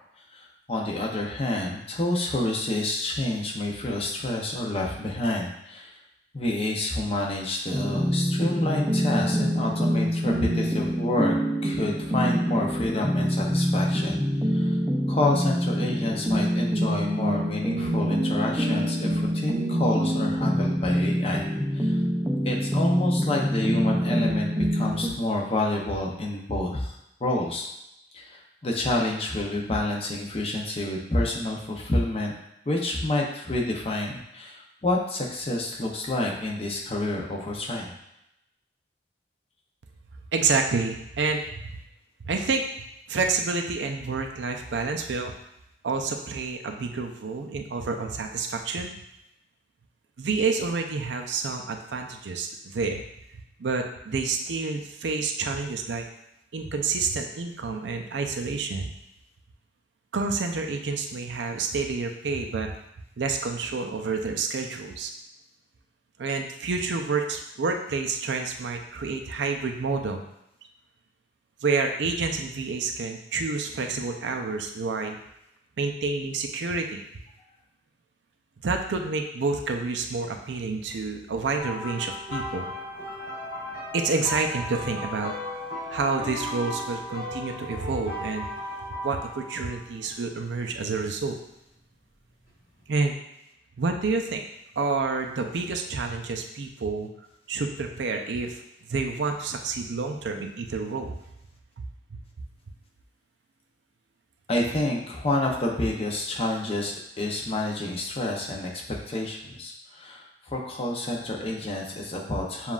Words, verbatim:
On the other hand, those who resist change may feel stressed or left behind. V As who manage to streamline tasks and automate repetitive work could find more freedom and satisfaction. Call center agents might enjoy more meaningful interactions if routine calls are handled by A I. It's almost like the human element becomes more valuable in both roles. The challenge will be balancing efficiency with personal fulfillment, which might redefine what success looks like in this career over time. Exactly. And I think flexibility and work life balance will also play a bigger role in overall satisfaction. V As already have some advantages there, but they still face challenges like inconsistent income and isolation. Call center agents may have steadier pay but less control over their schedules. And future works, workplace trends might create hybrid model where agents and V As can choose flexible hours while maintaining security. That could make both careers more appealing to a wider range of people. It's exciting to think about how these roles will continue to evolve and what opportunities will emerge as a result. And what do you think are the biggest challenges people should prepare if they want to succeed long term in either role? I think one of the biggest challenges is managing stress and expectations. For call center agents, it's about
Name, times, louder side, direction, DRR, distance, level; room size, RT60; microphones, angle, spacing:
voice 1, 0.3-6.0 6.3-11.3 11.6-14.1 14.5-14.8 15.1-21.5 21.7-22.0 22.4-27.7 28.1-32.3 32.7-37.9 104.5-112.7, left 1 dB, 35° left, -1 dB, 0.6 m, -28 dB
sound 1, 7.7-25.1, equal, 10° right, 0.4 m, -26 dB
voice 2, 40.3-41.8 42.3-42.7 43.1-45.3 45.8-48.9 50.2-53.0 53.3-56.0 56.5-58.9 60.1-62.7 63.2-65.1 66.2-70.3 71.6-75.2 75.8-77.0 78.6-82.7 83.9-85.3 85.9-88.5 89.0-91.4 92.9-93.2 93.8-94.5 94.8-97.1 97.5-98.6 98.9-101.2 102.1-102.2, right 4 dB, 80° right, 4 dB, 0.5 m, -29 dB
sound 2, 81.6-89.8 90.7-90.9 92.8-92.9, left 1 dB, 55° left, 1.2 m, -36 dB
7.1 x 2.4 x 2.4 m, 0.84 s
head